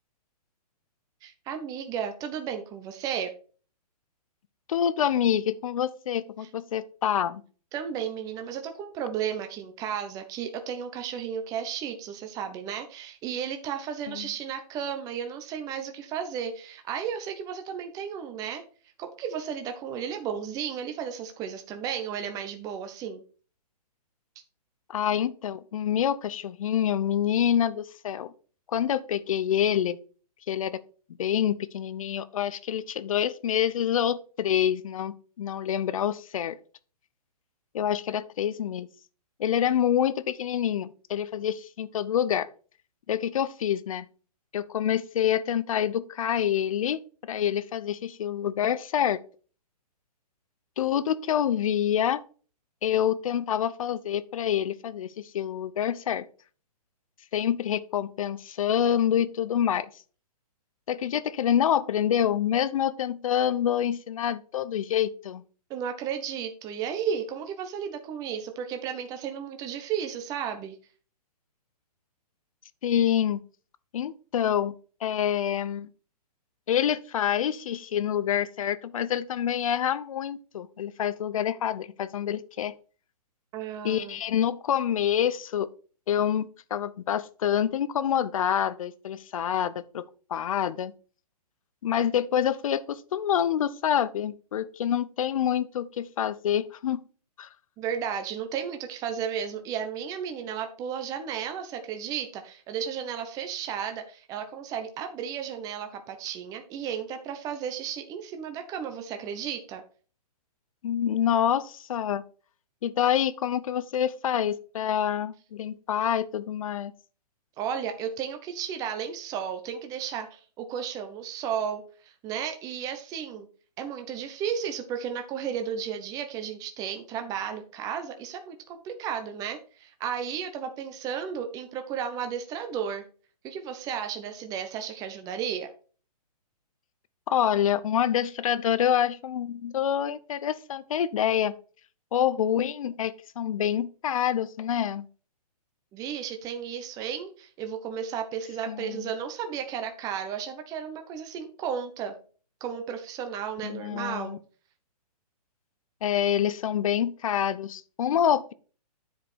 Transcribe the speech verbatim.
Amiga, tudo bem com você? Tudo, amiga, e com você? Como que você tá? Também, menina, mas eu tô com um problema aqui em casa que eu tenho um cachorrinho que é Shih Tzu, você sabe, né? E ele tá fazendo Hum. xixi na cama e eu não sei mais o que fazer. Aí eu sei que você também tem um, né? Como que você lida com ele? Ele é bonzinho? Ele faz essas coisas também? Ou ele é mais de boa, assim? Ah, então, o meu cachorrinho, menina do céu, quando eu peguei ele, que ele era bem pequenininho, eu acho que ele tinha dois meses ou três, não, não lembro ao certo. Eu acho que era três meses. Ele era muito pequenininho, ele fazia xixi em todo lugar. Daí o que que eu fiz, né? Eu comecei a tentar educar ele para ele fazer xixi no lugar certo. Tudo que eu via, eu tentava fazer para ele fazer esse estilo no lugar certo, sempre recompensando e tudo mais. Você acredita que ele não aprendeu, mesmo eu tentando ensinar de todo jeito? Eu não acredito. E aí, como que você lida com isso? Porque pra mim tá sendo muito difícil, sabe? Sim, então, é, ele faz xixi no lugar certo, mas ele também erra muito. Ele faz no lugar errado, ele faz onde ele quer. Ah, E no começo eu ficava bastante incomodada, estressada, preocupada, mas depois eu fui acostumando, sabe? Porque não tem muito o que fazer. verdade, não tem muito o que fazer mesmo. E a minha menina, ela pula a janela, você acredita? Eu deixo a janela fechada, ela consegue abrir a janela com a patinha e entra pra fazer xixi em cima da cama, você acredita? Nossa! E daí, como que você faz para limpar e tudo mais? Olha, eu tenho que tirar lençol, tenho que deixar o colchão no sol, né? E assim, é muito difícil isso, porque na correria do dia a dia que a gente tem, trabalho, casa, isso é muito complicado, né? Aí eu tava pensando em procurar um adestrador. O que você acha dessa ideia? Você acha que ajudaria? Olha, um adestrador eu acho muito interessante a ideia. O ruim é que são bem caros, né? Vixe, tem isso, hein? Eu vou começar a pesquisar preços. Eu Sim. não sabia que era caro, eu achava que era uma coisa assim, em conta, como um profissional, né, Não. normal. É, eles são bem caros. Uma opção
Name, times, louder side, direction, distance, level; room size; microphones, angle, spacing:
voice 1, 1.2-3.3 7.7-18.6 19.0-23.2 65.7-70.8 83.5-84.2 97.8-109.8 117.6-123.5 123.8-133.0 133.4-135.7 145.9-152.1 152.6-154.4, right 8 dB, 15° right, 0.8 m, -34 dB
voice 2, 4.7-7.4 14.1-14.3 24.9-28.3 28.7-30.0 30.5-30.8 31.2-36.6 37.7-38.9 39.4-42.5 43.1-44.1 44.5-47.0 47.3-49.2 50.8-52.2 52.8-56.3 57.3-59.9 60.9-65.4 72.8-73.4 73.9-74.7 75.0-75.9 76.7-82.8 83.8-85.7 86.1-90.9 91.8-97.0 97.4-97.5 110.8-112.2 112.8-116.9 137.3-141.5 142.1-145.1 148.7-149.1 153.6-154.4 156.0-158.5, left 9 dB, 55° left, 0.8 m, -27 dB
10.0 x 5.1 x 4.2 m
hypercardioid pair, 150°, 21 cm